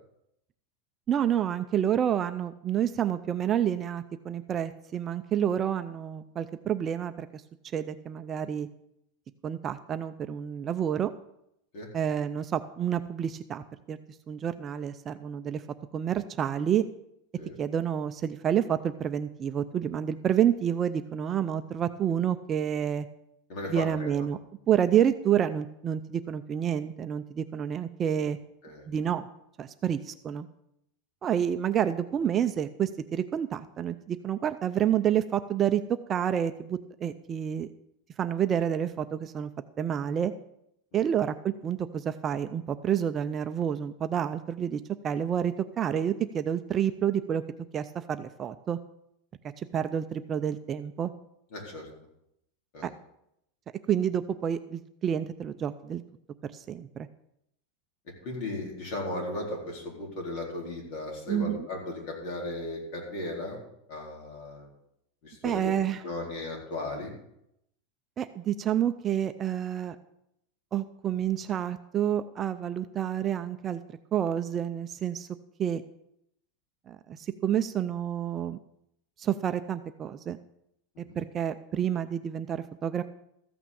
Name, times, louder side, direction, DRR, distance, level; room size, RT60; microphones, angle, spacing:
voice 1, 1.1-7.4 7.7-8.7 9.4-11.1 11.9-14.0 14.3-15.6 15.9-16.8 17.6-23.1 23.7-24.4 24.7-28.4 28.9-29.3 29.6-30.5 31.2-37.7 38.2-39.5 39.8-40.3 40.9-47.4 47.7-48.8 49.6-51.1 52.8-52.9 53.9-56.0 56.5-56.9 61.3-61.7 65.4-66.0 68.2-70.0 70.7-73.8 74.1-75.3 75.6-75.8 76.9-78.6 79.2-80.4 81.0-83.0, right 9 dB, 25° right, 9 dB, 0.4 m, -29 dB
voice 2, 23.5-24.1 28.6-28.8 51.5-51.9 52.7-52.9 58.2-63.6 63.9-64.7 65.2-65.8 66.0-67.1 81.1-81.2, left 2 dB, 50° left, -1 dB, 4.0 m, -36 dB
14.0 x 6.0 x 6.9 m, 0.78 s
supercardioid pair, 160°, 0 cm